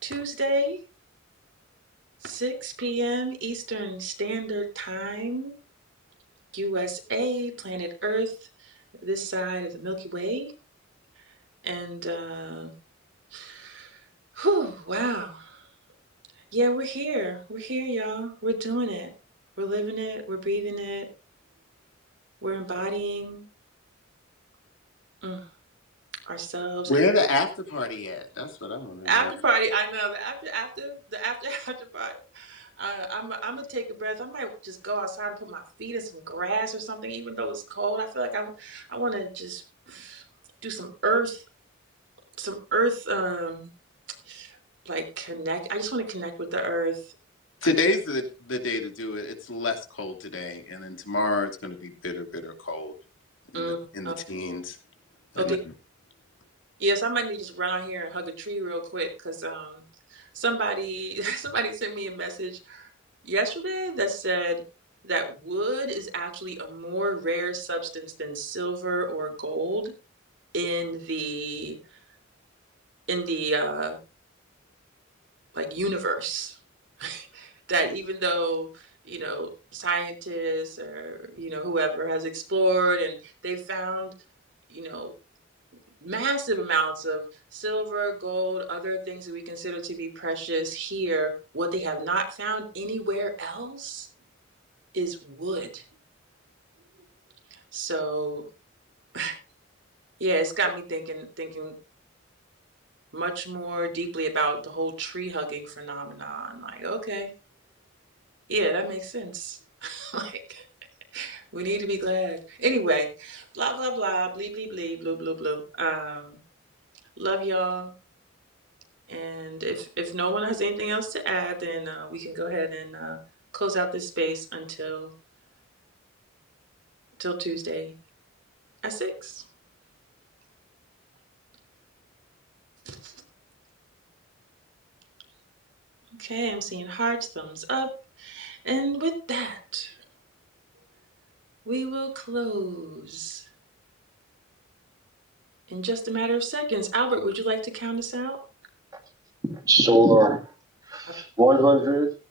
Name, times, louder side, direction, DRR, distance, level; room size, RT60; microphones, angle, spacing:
voice 1, 0.0-0.8 2.2-5.6 6.5-8.4 8.6-8.7 9.0-10.5 11.6-12.7 13.3-14.0 14.3-15.6 16.5-19.1 19.6-21.1 22.4-23.5 25.2-25.4 26.3-27.0 29.0-40.2 40.6-41.4 42.4-43.7 44.3-44.6 44.9-47.0 53.5-53.8 54.0-54.2 55.4-55.6 56.8-59.8 60.1-62.9 63.2-64.6 65.0-69.9 70.5-71.8 73.1-74.0 75.5-76.6 77.0-84.1 84.7-85.1 86.0-87.2 87.5-94.1 94.9-95.8 97.5-98.5 99.1-99.4 100.2-101.8 103.1-107.3 108.5-110.6 111.1-116.4 117.2-117.9 119.1-123.2 123.5-125.1 127.2-127.9 128.8-129.4 132.9-133.1 136.2-137.9 138.2-140.0 141.7-143.4 145.7-148.4, right 2 dB, 65° right, 5 dB, 3.6 m, -29 dB
voice 2, 26.9-29.3 47.6-52.9 53.5-54.8 55.3-55.5, left 2 dB, 80° left, 4 dB, 2.8 m, -28 dB
voice 3, 149.4-150.5 150.9-152.1, right 1 dB, 20° right, 5 dB, 2.1 m, -20 dB
17.0 x 15.5 x 2.6 m, 0.30 s
head